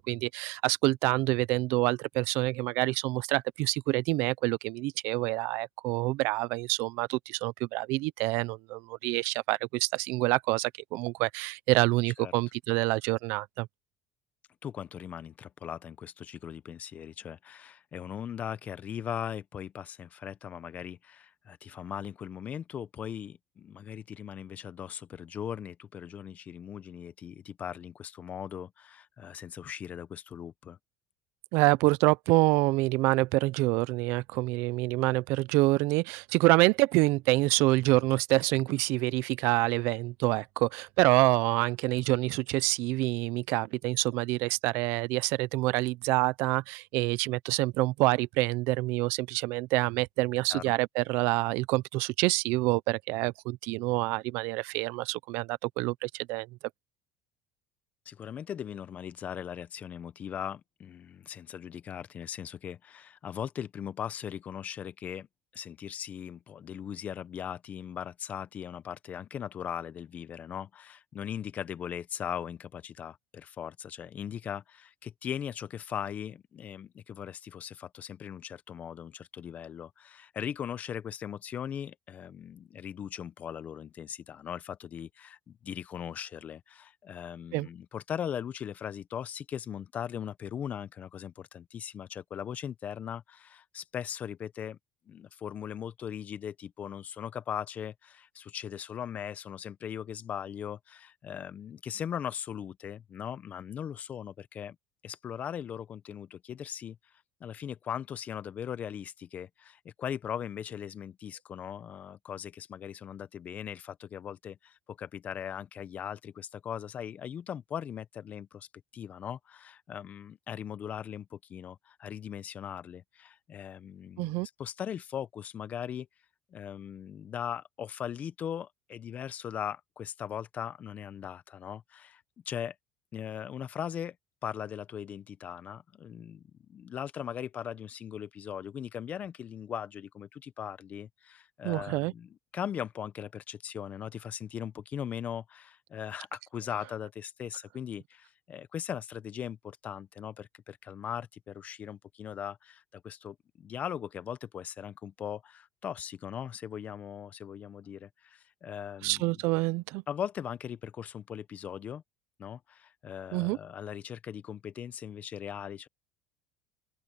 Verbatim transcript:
Quindi ascoltando e vedendo altre persone che magari son mostrate più sicure di me, quello che mi dicevo era: "Ecco, brava, insomma, tutti sono più bravi di te, non non riesci a fare questa singola cosa", che comunque era l'unico Certo. compito della giornata. Tu quanto rimani intrappolata in questo ciclo di pensieri? Cioè, è un'onda che arriva e poi passa in fretta, ma magari, ehm, ti fa male in quel momento, o poi magari ti rimane invece addosso per giorni e tu per giorni ci rimugini e ti e ti parli in questo modo, ehm, senza uscire da questo loop? Eh, purtroppo mi rimane per giorni, ecco, mi ri mi rimane per giorni. Sicuramente è più intenso il giorno stesso in cui si verifica l'evento, ecco, però anche nei giorni successivi mi capita insomma di restare di essere demoralizzata e ci metto sempre un po' a riprendermi o semplicemente a mettermi a Chiaro. studiare per la il compito successivo perché continuo a rimanere ferma su come è andato quello precedente. Sicuramente devi normalizzare la reazione emotiva, mhmm, senza giudicarti, nel senso che a volte il primo passo è riconoscere che sentirsi un po' delusi, arrabbiati, imbarazzati è una parte anche naturale del vivere, no, non indica debolezza o incapacità per forza, cioè indica che tieni a ciò che fai, ehm, e che vorresti fosse fatto sempre in un certo modo, a un certo livello. Riconoscere queste emozioni, ehm, riduce un po' la loro intensità, no, il fatto di di riconoscerle. Sì. Ehm, portare alla luce le frasi tossiche, smontarle una per una, anche è una cosa importantissima, cioè quella voce interna spesso ripete, mhmm, formule molto rigide tipo: "Non sono capace, succede solo a me, sono sempre io che sbaglio", ehm, che sembrano assolute, no, ma non lo sono, perché esplorare il loro contenuto, chiedersi alla fine quanto siano davvero realistiche e quali prove invece le smentiscono, uhm, cose che s magari sono andate bene, il fatto che a volte può capitare anche agli altri questa cosa, sai, aiuta un po' a rimetterle in prospettiva, no, uhm, a rimodularle un pochino, a ridimensionarle. Ehm, Mh-mh. spostare il focus magari, ehm, da: "Ho fallito" è diverso da: "Questa volta non è andata", no, cioè, ehm, una frase parla della tua identità, na uhm, l'altra magari parla di un singolo episodio, quindi cambiare anche il linguaggio di come tu ti parli, Okay. ehm, cambia un po' anche la percezione, no, ti fa sentire un pochino meno, ehm, accusata da te stessa. Quindi, ehm, questa è una strategia importante, no, per c per calmarti, per uscire un pochino da da questo dialogo che a volte può essere anche un po' tossico, no, se vogliamo se vogliamo dire. Ehm, Assolutamente. a volte va anche ripercorso un po' l'episodio, no, ehm, Mh-mh. alla ricerca di competenze invece reali, cioè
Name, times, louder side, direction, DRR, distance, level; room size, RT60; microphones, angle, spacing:
voice 1, 0.0-13.7 31.5-56.5 87.5-87.7 124.2-124.5 141.6-142.1 159.0-160.0 163.3-163.6, right 21 dB, 70° right, 0.7 m, -27 dB
voice 2, 14.6-30.8 50.5-50.7 58.0-65.3 65.5-94.8 95.1-104.8 105.0-107.0 107.4-118.7 118.9-126.1 126.5-132.7 133.1-134.2 134.4-136.4 136.7-159.4 160.1-162.0 162.4-165.9, left 9 dB, 40° left, 1.0 m, -39 dB
open air
supercardioid pair, 105°, 4 cm